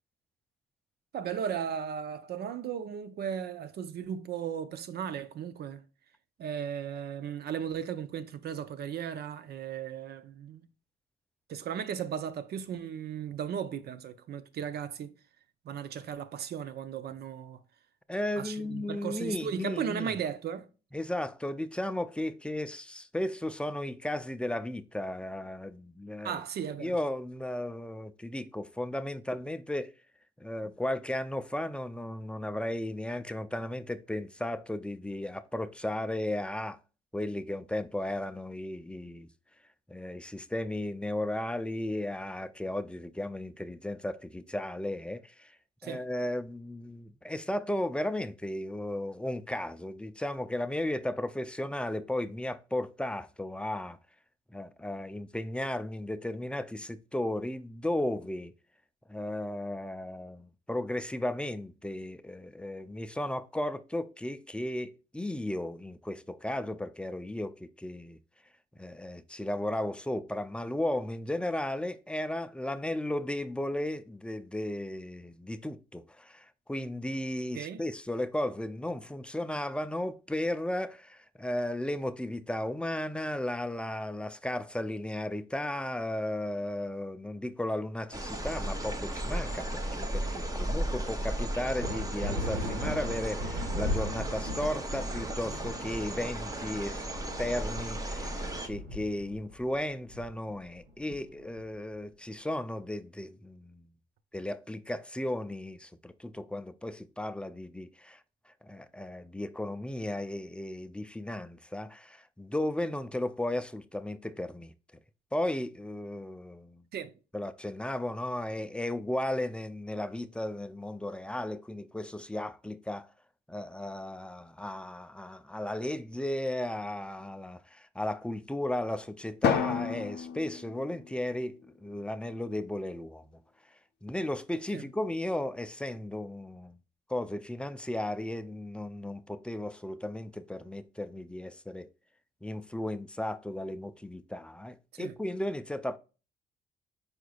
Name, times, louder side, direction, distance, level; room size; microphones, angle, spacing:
voice 1, 1.1-5.8 6.4-10.6 11.5-15.1 15.7-17.6 18.4-20.7 26.2-26.9 45.8-46.0 77.5-77.8 116.9-117.1 134.7-134.8 144.9-145.1, right 8 dB, 55° right, 0.6 m, -36 dB
voice 2, 18.1-20.1 20.9-26.4 26.8-29.9 30.4-36.8 37.1-39.3 39.9-45.5 45.8-54.0 54.5-58.5 59.1-68.2 68.8-97.0 97.4-103.9 104.3-108.2 108.5-114.7 115.3-116.8 117.3-123.1 123.5-133.4 134.0-136.8 137.1-141.9 142.4-146.0, left 1 dB, 5° left, 0.4 m, -35 dB
sound 1, 88.1-98.7, right 1 dB, 20° right, 1.0 m, -35 dB
sound 2, 91.8-101.8, left 1 dB, 75° right, 1.3 m, -38 dB
Drum, 129.4-131.7, left 8 dB, 60° left, 0.6 m, -31 dB
5.0 x 4.5 x 2.3 m
cardioid pair, 80°, 19 cm